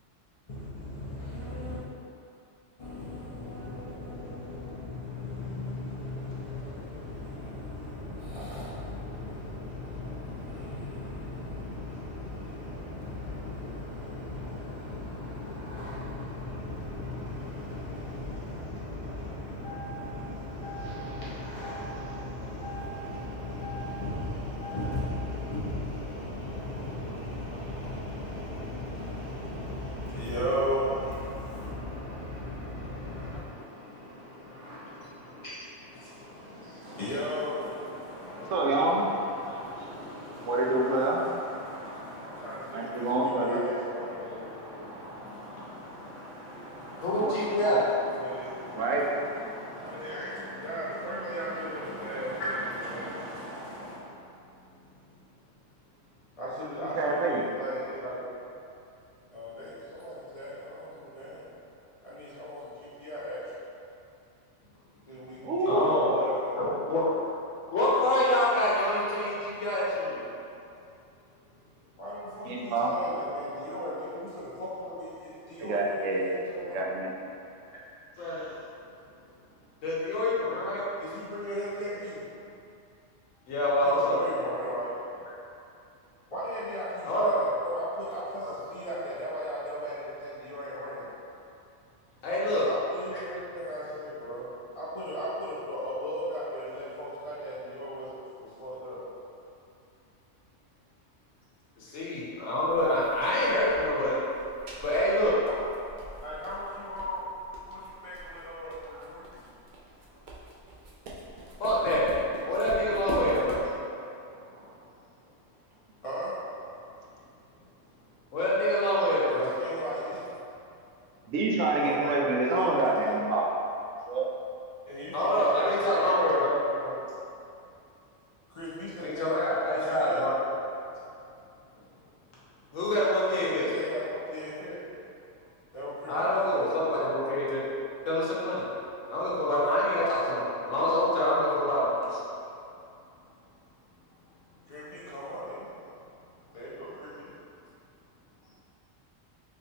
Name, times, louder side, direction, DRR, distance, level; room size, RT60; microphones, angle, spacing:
voice 1, 0.5-1.8 2.8-37.8 39.4-39.6 40.3-41.4 41.7-44.9 48.0-48.5 49.8-53.1 56.4-58.4 59.3-61.4 62.0-63.5 65.1-67.1 72.0-76.9 81.0-82.2 83.3-83.5 83.8-85.0 86.3-91.1 92.6-99.1 105.4-105.7 106.2-107.2 107.6-109.5 109.9-110.6 111.3-111.6 114.2-114.9 115.4-115.5 116.0-116.3 119.3-120.2 121.8-123.2 124.9-127.0 128.5-130.2 131.8-131.9 133.4-134.8 135.7-136.8 144.3-145.7 146.5-147.3, left 1 dB, 45° left, -9 dB, 0.4 m, -37 dB
Traffic noise roadway noise, 36.8-54.0, equal, 50° right, 1.1 m, -43 dB
voice 2, 38.5-39.0 40.5-41.2 42.7-43.6 47.2-47.3 47.6-47.7 48.7-49.0 57.0-57.4 65.4-66.1 72.5-72.9 75.6-76.3 76.7-77.1 78.3-78.4 121.3-123.5 124.1-124.3 126.1-126.2, right 2 dB, 80° right, -2 dB, 0.9 m, -27 dB
voice 3, 47.0-47.8 65.7-66.1 66.6-67.0 67.7-70.2 78.2-78.4 79.8-80.9 83.5-84.2 87.1-87.3 92.2-92.7 101.8-104.2 104.8-105.4 111.6-112.1 112.4-113.7 118.3-119.5 125.1-126.6 129.0-130.3 132.7-133.7 136.1-137.6 138.0-138.6 139.1-142.2, left 1 dB, 85° left, -6 dB, 1.1 m, -26 dB
sound 1, 102.7-113.8, right 1 dB, 65° right, 0.5 m, -43 dB
3.2 x 2.7 x 2.7 m, 2.6 s
omnidirectional pair, 1.3 m